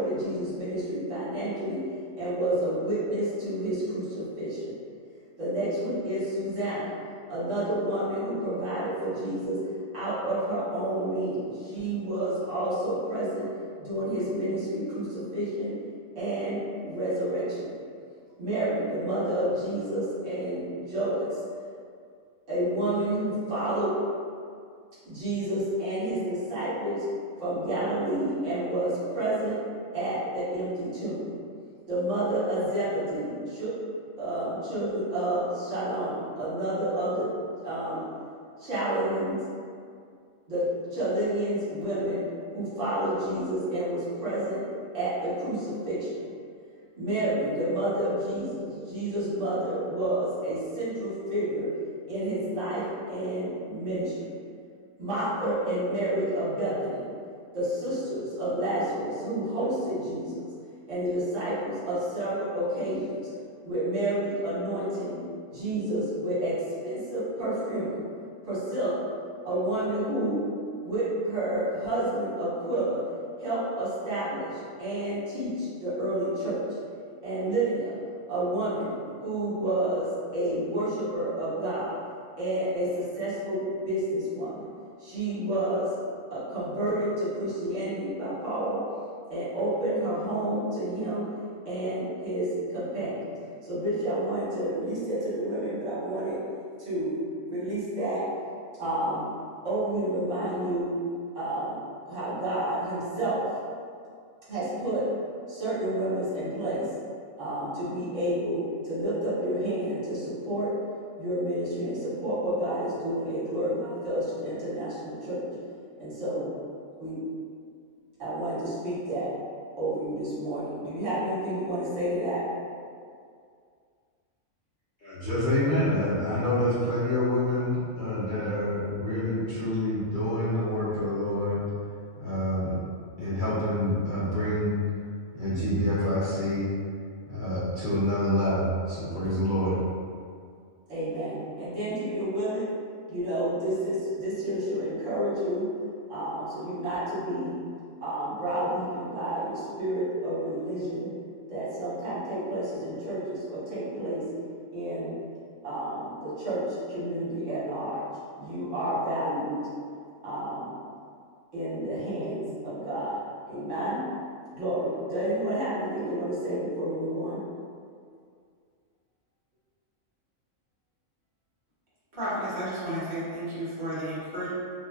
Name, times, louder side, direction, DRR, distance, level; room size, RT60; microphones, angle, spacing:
voice 1, 0.0-1.9 2.2-4.8 5.4-6.9 7.3-9.6 9.9-13.5 13.8-15.8 16.1-17.7 18.4-21.4 22.5-24.0 25.0-27.0 27.4-29.6 29.9-31.4 31.9-33.8 34.2-37.3 37.6-38.0 38.6-39.4 40.5-42.2 42.5-44.6 44.9-46.3 47.0-51.7 52.1-54.3 55.0-57.1 57.5-60.5 60.9-63.3 63.6-65.2 65.5-68.0 68.4-69.1 69.4-70.4 70.8-73.0 73.4-76.6 77.2-78.0 78.3-82.0 82.4-84.7 85.0-85.9 86.3-88.8 89.3-91.3 91.6-93.3 93.6-96.4 96.8-97.2 97.5-98.3 98.8-99.2 99.6-101.0 101.3-101.8 102.1-103.5 104.5-105.1 105.5-106.9 107.4-110.7 111.2-115.5 116.0-116.5 117.0-117.2 118.2-119.3 119.8-122.4 140.9-142.6 143.1-145.7 146.1-147.5 148.0-151.1 151.5-154.3 154.7-155.1 155.6-158.0 158.4-159.6 160.2-160.7 161.5-163.2 163.5-164.0 164.5-167.4, right 1 dB, 65° right, -11 dB, 1.3 m, -30 dB
voice 2, 125.0-131.6 132.2-132.8 133.2-134.7 135.3-136.7 137.3-139.8, left 1 dB, 55° left, -12 dB, 0.6 m, -27 dB
voice 3, 172.1-174.5, equal, 45° right, -10 dB, 1.0 m, -32 dB
3.1 x 2.4 x 2.2 m, 2.2 s
omnidirectional pair, 1.4 m